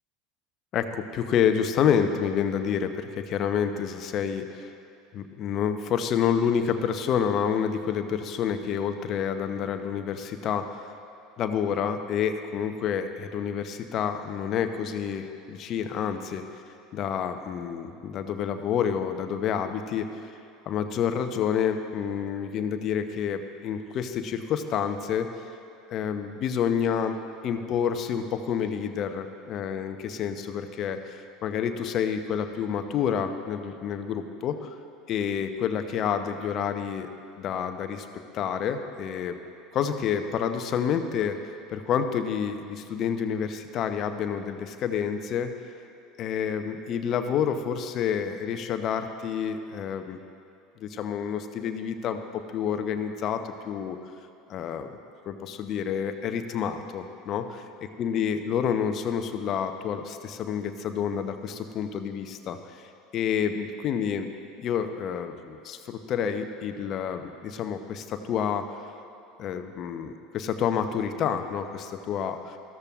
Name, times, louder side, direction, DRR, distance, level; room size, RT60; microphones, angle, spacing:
voice 1, 0.7-4.7 5.1-10.9 11.4-16.5 16.9-20.3 20.7-25.3 25.9-34.7 35.1-39.4 39.7-45.5 46.2-50.2 50.8-54.0 54.5-54.9 55.3-57.5 58.0-64.3 64.6-68.8 69.4-72.6, left 8 dB, 45° left, 8 dB, 0.7 m, -29 dB
13.5 x 13.0 x 2.4 m, 2.6 s
hypercardioid pair, 75°, 0 cm